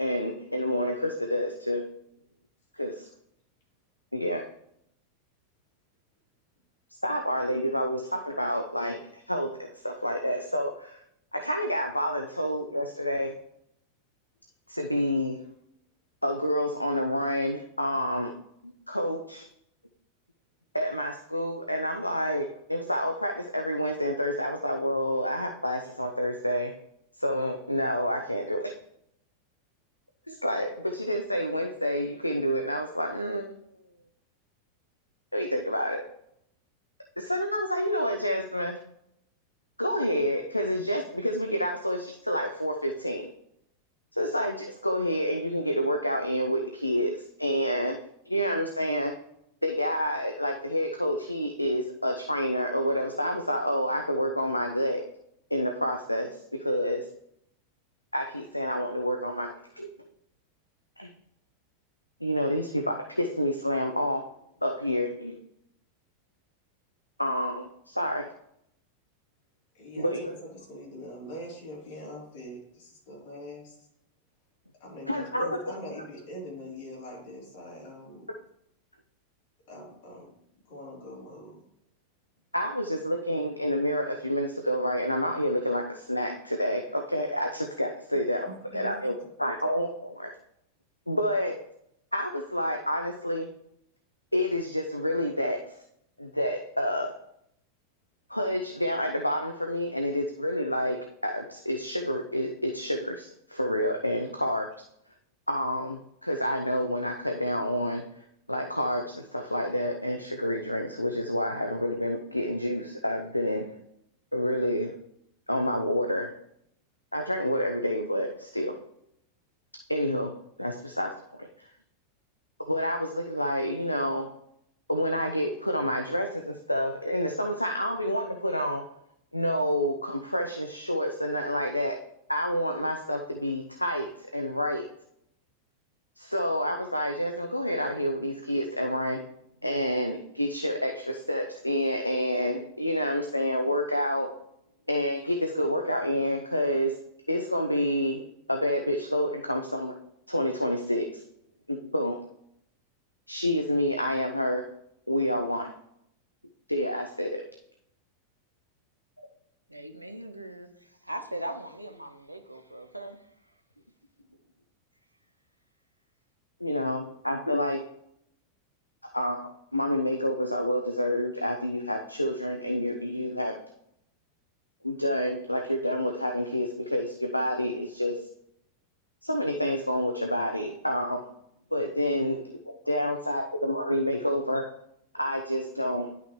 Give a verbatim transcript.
And in the morning, Krista is too. Because, yeah. Sidebar, ladies, I was talking about like health and stuff like that. So I kind of got voluntold yesterday to be a Girls on the Run um, coach at my school. And I'm like, it was like, oh, practice every Wednesday and Thursday. I was like, well, I have classes on Thursday. So no, I can't do it. It's like, but you didn't say Wednesday you couldn't do it. And I was like, mm, let me think about it. So I was like, you know what, Jasmine, go ahead, because it's just because we get out, so it's just to like four fifteen. So it's like, just go ahead and you can get the workout in with the kids. And you know what I'm saying? The guy, like the head coach, he is a trainer or whatever. So I was like, oh, I could work on my gut in the process because I keep saying I want to work on my, you know, these people about to piss me slam all up here. Um, sorry. Yeah, but, I'm just gonna leave it alone. Last year again, I'm fit. This is the last. I'm not even, I'm not even ending the year like this. I am. I'm, I'm going on go mode. I was just looking in the mirror a few minutes ago, right, and I'm out here looking like a snack today. Okay, I just got to sit down and I'm in my own work. But I was like, honestly, it is just really that. that uh punch down at the bottom for me, and it is really like uh, it's sugar it, it's sugars for real and carbs, um because I know when I cut down on like carbs and stuff like that and sugary drinks, which is why I haven't really been getting juice. I've been really on my water. I drink water every day, but still, anyhow, that's besides the point. But I was looking like, you know, when I get put on my dresses and stuff, in the summertime, I don't be wanting to put on no compression shorts or nothing like that. I want my stuff to be tight and right. So I was like, Jasmine, go ahead out here with these kids and run and get your extra steps in and, you know what I'm saying, work out and get this good workout in because it's going to be a bad bitch load to come summer twenty twenty-six. Boom. She is me, I am her, we are one. There, I said it. Amen, girl. I said I want to be a mom makeover, okay? You know, I feel like uh, mommy makeovers are well deserved after you have children and you you have done, like you're done with having kids because your body is just, so many things going with your body. Um, but then, downside of the mommy makeover, I just don't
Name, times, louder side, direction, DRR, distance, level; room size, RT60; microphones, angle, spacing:
voice 1, 0.0-1.8 2.8-3.1 4.1-4.4 7.0-11.0 11.3-13.3 14.7-15.4 16.2-18.3 18.6-19.5 20.7-26.7 27.2-28.7 30.3-33.6 35.3-36.0 37.2-38.8 39.8-43.3 44.1-48.0 48.3-49.1 49.6-55.0 55.5-57.0 58.1-59.9 61.0-61.1 62.2-64.2 64.6-65.4 67.2-68.3 70.0-70.3 75.1-75.6 82.5-88.5 88.7-89.1 89.4-90.3 91.1-91.6 92.1-93.5 94.3-95.6 96.2-97.1 98.3-101.0 101.2-104.7 105.5-113.7 114.3-114.9 115.5-116.3 117.1-118.8 119.9-120.3 120.6-121.1 121.4-121.7 122.6-124.3 124.9-128.8 129.3-132.0 132.3-134.8 136.2-139.2 139.6-144.3 144.9-147.0 147.3-150.0 150.3-151.2 151.7-152.2 153.3-154.6 155.1-155.7 156.7-157.4 166.6-167.8 169.1-173.6 174.8-178.2 179.2-181.2 181.7-182.4 182.9-184.6 185.1-186.1, equal, 85° left, 4 dB, 0.6 m, -28 dB
voice 2, 69.7-73.9 74.8-78.3 79.7-80.3 80.7-81.6 88.4-88.5 88.8-89.0, equal, 50° left, -4 dB, 3.5 m, -43 dB
voice 3, 159.7-163.2, right 1 dB, 85° right, 7 dB, 0.5 m, -39 dB
10.5 x 5.7 x 3.1 m, 0.74 s
figure-of-eight pair, 90°, 0 cm